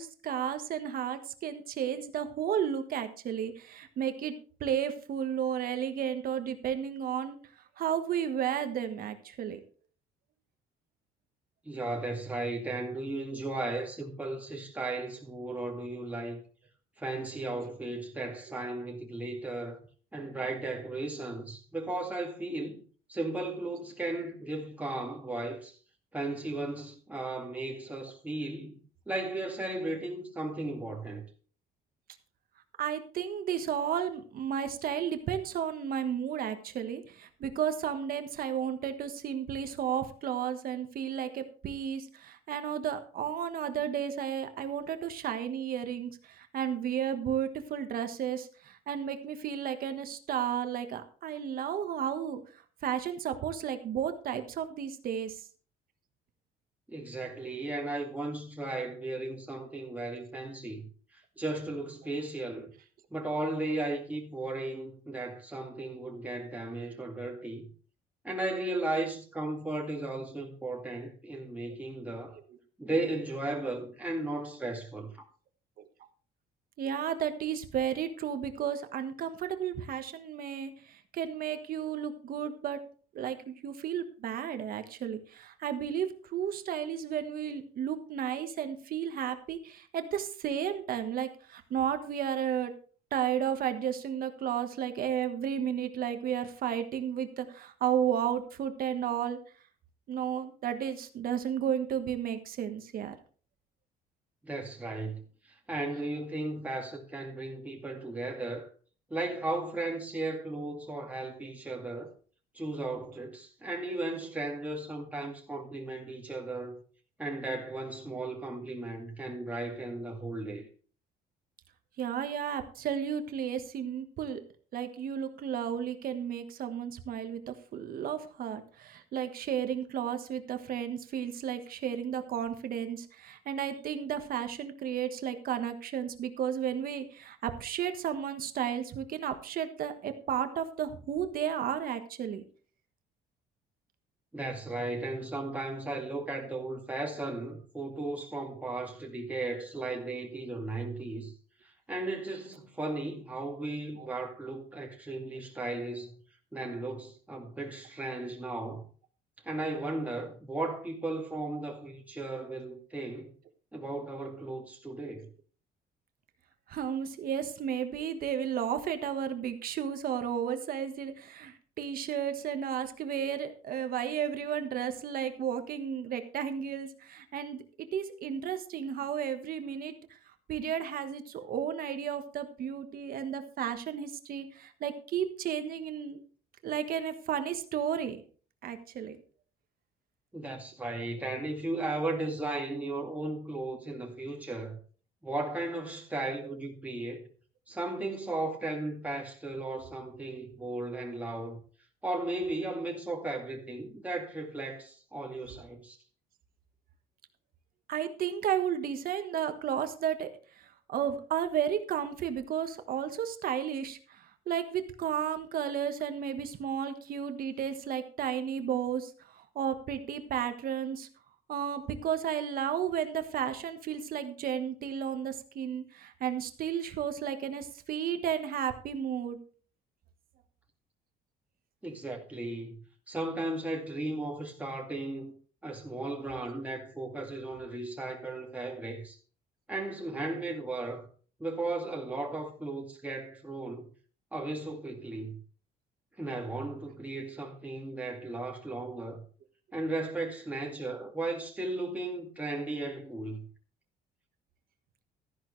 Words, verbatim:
Scarves and hearts can change the whole look actually, make it playful or elegant or depending on how we wear them actually. Yeah, that's right. And do you enjoy simple styles more, or do you like fancy outfits that shine with glitter and bright decorations? Because I feel simple clothes can give calm vibes, fancy ones uh, makes us feel like we are celebrating something important. I think this all my style depends on my mood actually, because sometimes I wanted to simply soft clothes and feel like a piece, and other on other days I, I wanted to shiny earrings and wear beautiful dresses and make me feel like an, a star. Like I love how fashion supports like both types of these days. Exactly, and I once tried wearing something very fancy just to look special, but all day I keep worrying that something would get damaged or dirty. And I realized comfort is also important in making the day enjoyable and not stressful. Yeah, that is very true because uncomfortable fashion may can make you look good but like you feel bad actually. I believe true style is when we look nice and feel happy at the same time. Like not we are uh, tired of adjusting the clothes like every minute like we are fighting with our outfit and all. No, that is doesn't going to be make sense here. That's right. And do you think fashion can bring people together? Like how friends share clothes or help each other choose outfits, and even strangers sometimes compliment each other, and that one small compliment can brighten the whole day. Yeah, yeah, absolutely. A simple, like you look lovely, can make someone smile with a full of heart. Like sharing clothes with the friends feels like sharing the confidence. And I think the fashion creates like connections because when we appreciate someone's styles, we can appreciate the a part of the who they are actually. That's right. And sometimes I look at the old fashioned photos from past decades, like the eighties or nineties, and it is funny how we what looked extremely stylish then looks a bit strange now. And I wonder what people from the future will think about our clothes today. Um, yes, maybe they will laugh at our big shoes or oversized t-shirts and ask where uh, why everyone dressed like walking rectangles. And it is interesting how every minute period has its own idea of the beauty and the fashion history like keep changing in like in a funny story actually. That's right. And if you ever design your own clothes in the future, what kind of style would you create? Something soft and pastel, or something bold and loud, or maybe a mix of everything that reflects all your sides. I think I will design the clothes that uh, are very comfy because also stylish, like with calm colors and maybe small cute details like tiny bows or pretty patterns. Uh, because I love when the fashion feels like gentle on the skin and still shows like in a sweet and happy mood. Exactly. Sometimes I dream of starting a small brand that focuses on recycled fabrics and some handmade work because a lot of clothes get thrown away so quickly. And I want to create something that lasts longer and respects nature while still looking trendy and cool.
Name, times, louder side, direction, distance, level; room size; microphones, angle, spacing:
voice 1, 0.0-4.3 4.6-7.4 7.8-9.6 16.0-16.1 32.8-55.5 72.3-72.4 76.8-82.8 83.1-92.7 93.1-99.4 100.1-103.2 122.0-124.4 124.7-142.4 154.0-154.1 166.7-177.6 177.9-180.2 180.5-186.2 186.6-188.2 188.6-189.2 207.9-221.1 221.5-229.4, right 9 dB, 60° right, 1.4 m, -33 dB
voice 2, 11.6-16.4 17.0-19.8 20.1-22.8 23.1-25.8 26.1-28.8 29.1-31.3 56.9-62.7 63.1-67.7 68.2-72.4 72.8-75.2 104.4-105.2 105.7-108.7 109.1-112.1 112.5-116.8 117.2-120.7 144.3-151.3 151.6-156.2 156.5-158.8 159.4-163.3 163.7-165.3 190.3-194.8 195.2-197.3 197.7-201.6 202.0-206.0 231.8-235.3 235.6-239.2 239.7-241.1 241.4-243.9 244.3-245.4 246.2-249.3 249.7-253.5, right 2 dB, 10° right, 2.1 m, -36 dB
13.5 x 11.0 x 3.3 m
cardioid pair, 110°, 17 cm